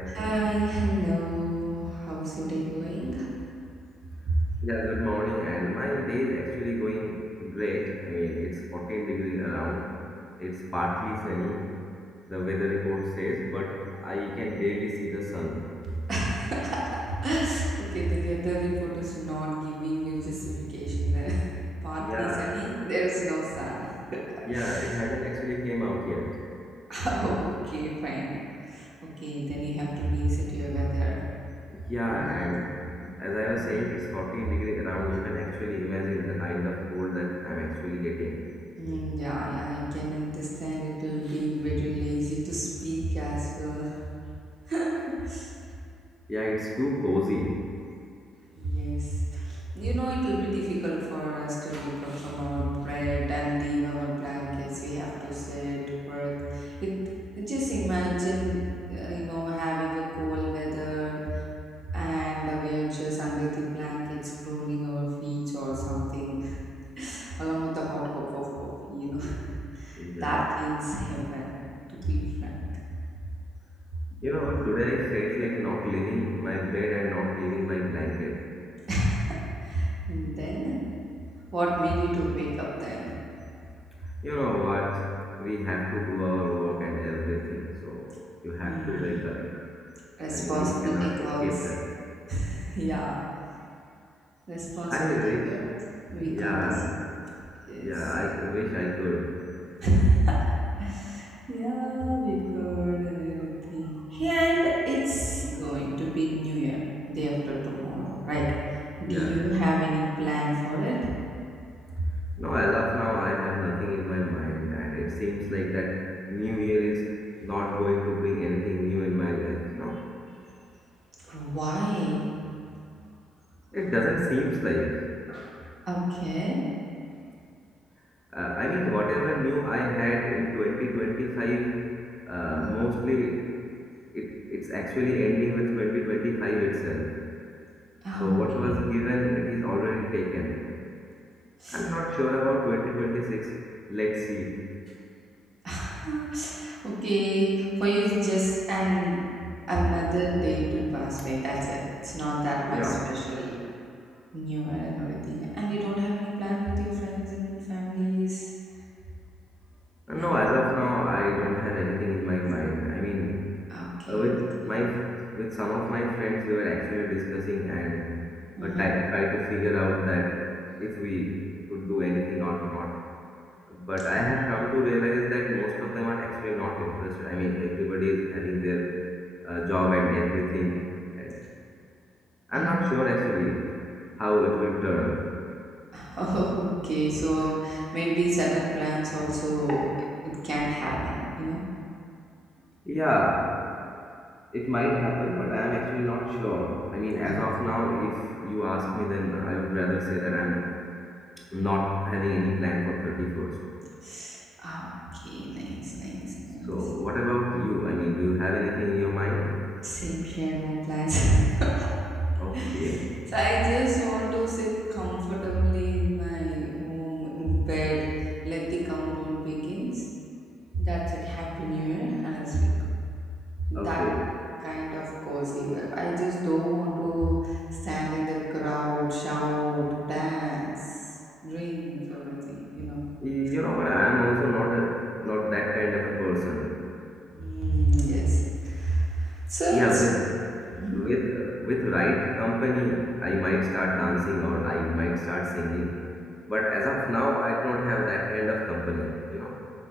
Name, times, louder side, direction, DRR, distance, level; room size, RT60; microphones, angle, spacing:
voice 1, 0.1-3.3 4.2-4.3 16.1-21.5 21.8-24.2 24.5-25.1 26.9-28.9 29.2-31.2 32.1-32.7 33.4-33.8 34.9-35.2 35.6-35.7 36.2-36.3 38.8-44.0 44.7-44.9 45.2-45.5 48.5-55.8 56.1-57.0 57.4-58.6 58.9-61.4 61.9-66.6 67.0-71.5 71.9-72.6 74.2-74.7 78.9-80.8 81.5-83.1 88.6-89.2 89.5-89.6 90.2-91.5 92.3-93.2 94.5-95.7 96.1-96.7 97.7-97.9 99.8-100.5 100.8-106.8 107.1-111.0 121.2-122.2 125.3-125.6 125.9-126.6 138.0-138.3 138.6-138.8 141.6-141.8 145.6-149.2 149.7-153.6 154.3-158.5 160.2-160.5 163.7-164.4 164.6-164.7 168.6-168.9 174.1-174.3 182.5-182.7 185.9-189.8 190.2-191.6 197.2-197.4 204.0-206.8 209.8-211.9 212.5-213.0 213.3-218.0 218.4-220.0 220.7-222.7 223.7-224.1 224.6-230.7 231.2-233.0 237.3-240.0 240.7-241.0, right 1 dB, 50° right, -5 dB, 1.0 m, -29 dB
voice 2, 4.6-9.9 10.4-11.7 12.3-15.6 22.0-22.5 24.5-26.4 31.7-32.7 33.2-38.4 46.3-47.6 70.0-70.4 74.2-78.4 84.2-85.1 85.4-88.1 88.4-89.4 90.3-91.8 94.9-95.5 96.3-96.9 97.8-99.3 109.1-109.4 112.4-117.1 117.4-120.0 123.7-125.0 128.3-131.8 132.3-133.5 134.1-137.1 138.2-140.6 141.7-143.5 143.9-144.5 149.9-150.0 152.7-153.0 160.1-163.4 164.1-168.1 168.6-170.4 170.8-172.9 173.7-178.9 179.4-180.8 181.2-181.4 182.5-183.6 184.2-185.3 189.7-189.8 192.9-193.5 194.5-200.6 201.5-203.6 206.7-209.6 212.4-213.1 223.7-224.2 233.2-236.7 239.7-240.2 240.9-245.9 246.5-249.6, left 1 dB, 10° left, -4 dB, 0.5 m, -28 dB
6.1 x 3.4 x 2.3 m, 2.4 s
cardioid pair, 90°, 0 cm